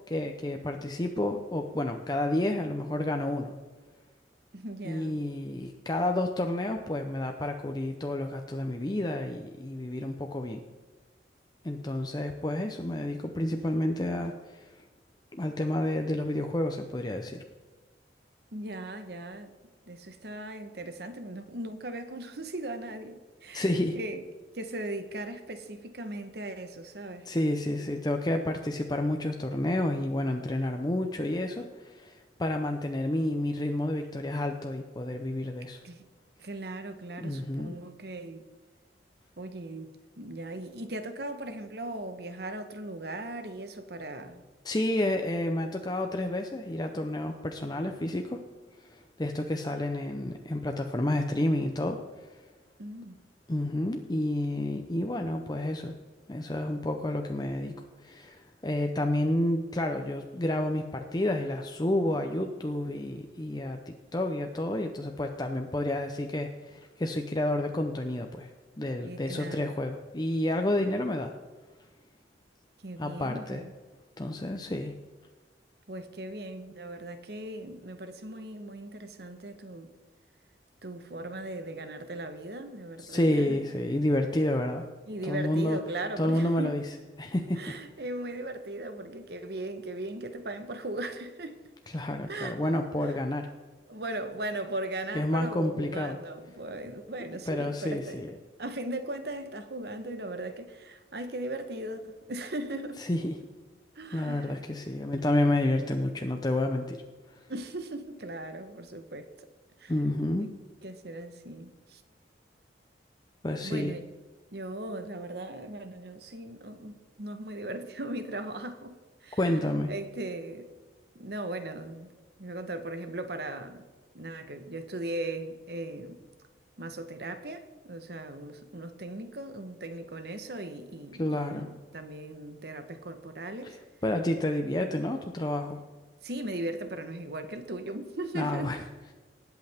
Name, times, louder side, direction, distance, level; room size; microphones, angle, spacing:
voice 1, 0.1-3.5 4.8-10.6 11.6-14.8 15.3-17.4 23.5-24.0 27.3-35.8 37.2-37.8 44.6-48.4 48.8-52.4 53.5-55.9 56.3-57.7 58.0-68.5 68.8-71.3 73.0-73.6 74.2-74.9 83.0-84.8 85.2-85.8 86.2-86.8 87.2-87.7 91.9-93.5 95.1-96.2 97.5-98.3 103.0-103.4 104.1-107.0 107.3-107.5 109.9-110.5 113.4-113.9 119.4-119.9 131.2-131.7 133.6-133.8 134.0-135.8 138.3-138.8, left 1 dB, 20° left, 0.7 m, -30 dB
voice 2, 4.5-5.2 18.5-19.5 19.9-23.6 23.9-24.2 24.5-27.3 35.8-36.1 36.4-38.5 39.4-44.4 52.8-53.2 69.0-69.8 72.8-73.7 75.9-79.9 80.8-83.6 85.1-86.8 87.6-91.6 92.3-93.2 93.9-98.2 98.6-103.1 103.9-104.6 107.5-109.5 109.8-110.0 110.4-110.5 110.8-112.0 113.6-114.0 114.5-119.4 119.9-120.7 121.1-122.1 122.4-123.9 124.1-126.2 126.8-133.8 136.2-138.8, right 1 dB, 60° right, 1.1 m, -38 dB
19.5 x 8.2 x 3.5 m
head